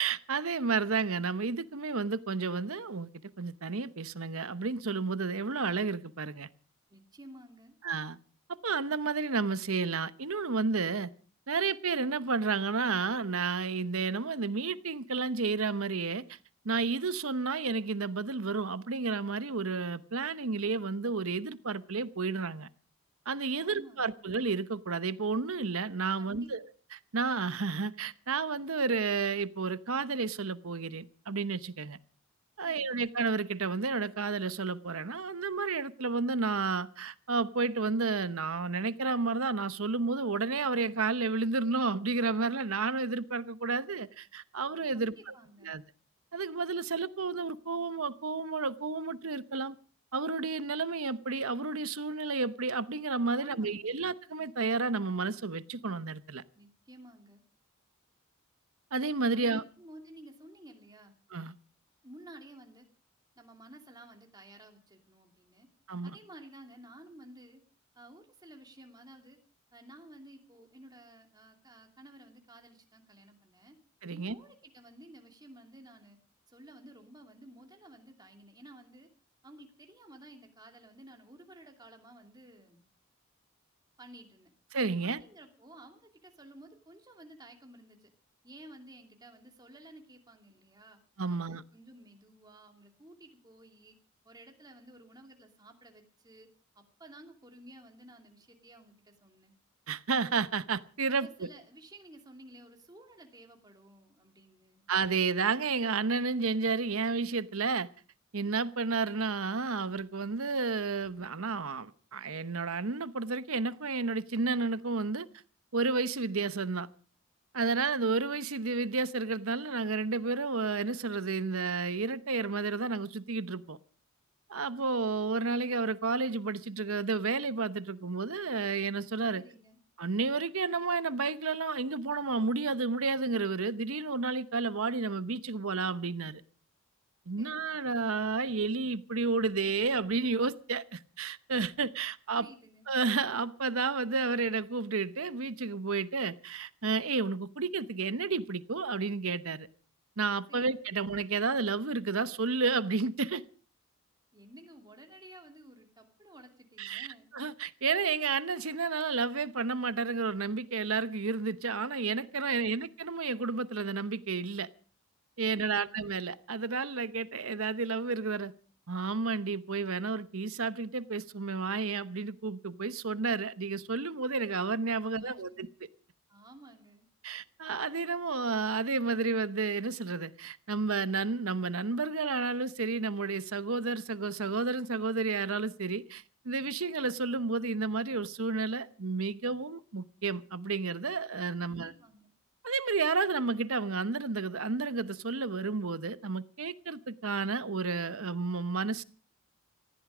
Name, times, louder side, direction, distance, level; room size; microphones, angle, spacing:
voice 1, 0.0-3.1 3.4-6.5 7.8-8.2 8.6-11.1 11.5-16.4 16.6-22.7 23.3-26.6 26.9-32.0 32.6-45.1 45.6-45.8 46.3-49.8 50.1-56.4 58.9-59.6 61.3-61.5 65.9-66.1 74.0-74.3 84.7-85.2 91.2-91.6 99.9-101.5 104.9-107.9 108.3-115.3 115.7-116.9 117.5-123.8 124.5-129.4 130.0-136.4 137.3-142.5 142.9-149.7 150.2-153.4 156.8-157.1 157.3-164.7 165.4-168.5 168.9-175.7 177.2-191.9 192.6-199.0, right 4 dB, 75° right, 0.9 m, -31 dB
voice 2, 6.9-7.8 23.5-24.3 26.2-26.5 32.6-33.1 44.9-45.8 53.4-54.0 56.5-57.4 59.3-61.1 62.0-62.9 63.4-65.7 66.0-67.6 67.9-69.4 69.7-73.8 74.1-76.2 76.5-79.1 79.4-82.9 84.0-84.5 85.0-88.1 88.4-91.0 91.3-94.0 94.2-99.5 101.2-104.9 129.3-129.8 137.4-137.8 142.3-142.9 150.5-150.7 150.9-151.0 154.3-157.4 162.4-162.9 165.5-166.0 175.0-175.4 176.3-177.1 191.6-192.3, right 1 dB, 20° right, 2.6 m, -53 dB
19.0 x 14.5 x 5.0 m
head